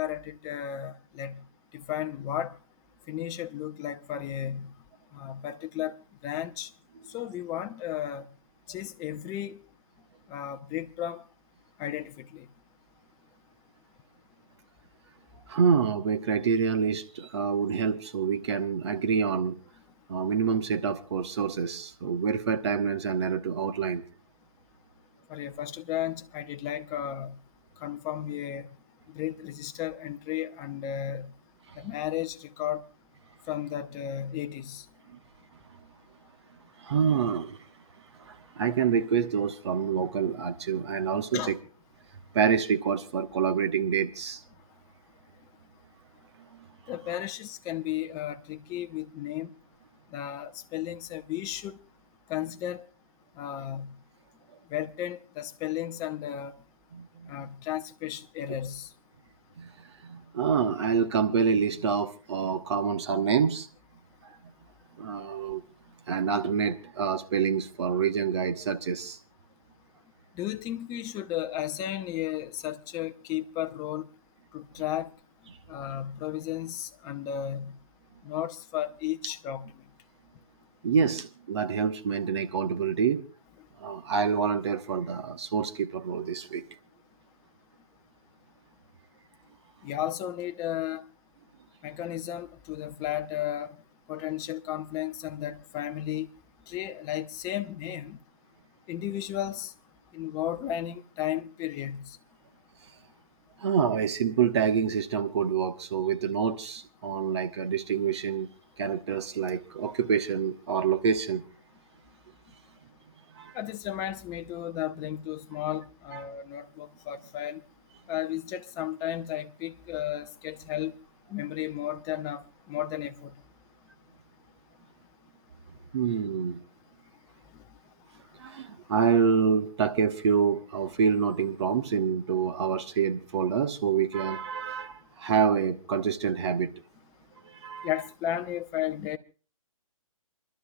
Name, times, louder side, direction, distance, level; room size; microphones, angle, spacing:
voice 1, 0.0-1.4 1.7-2.5 3.1-4.7 5.1-6.7 7.1-8.2 8.7-9.6 10.3-11.2 11.8-12.5 25.3-27.4 27.8-28.7 29.1-31.3 31.8-32.8 33.5-34.8 41.3-41.5 46.9-49.5 50.1-51.8 52.3-52.9 53.4-53.9 54.7-56.5 57.3-58.9 70.4-74.1 74.5-75.1 75.7-77.7 78.2-79.7 89.8-91.0 91.8-93.7 94.1-96.3 96.7-98.2 98.9-99.7 100.1-102.1 113.5-117.6 118.1-120.9 121.3-123.3 137.8-139.2, left 11 dB, 20° left, 0.7 m, -34 dB
voice 2, 15.5-19.6 20.1-24.0 36.8-37.6 38.2-41.6 42.3-44.4 46.5-46.6 56.9-57.3 59.6-59.7 60.0-63.7 64.2-64.3 65.0-65.6 66.1-69.2 80.8-83.2 83.8-86.6 103.6-111.4 113.4-113.5 116.1-116.2 125.9-126.6 128.4-136.7 137.4-137.9, right 6 dB, 50° right, 1.1 m, -27 dB
28.5 x 12.5 x 2.3 m
figure-of-eight pair, 135°, 18 cm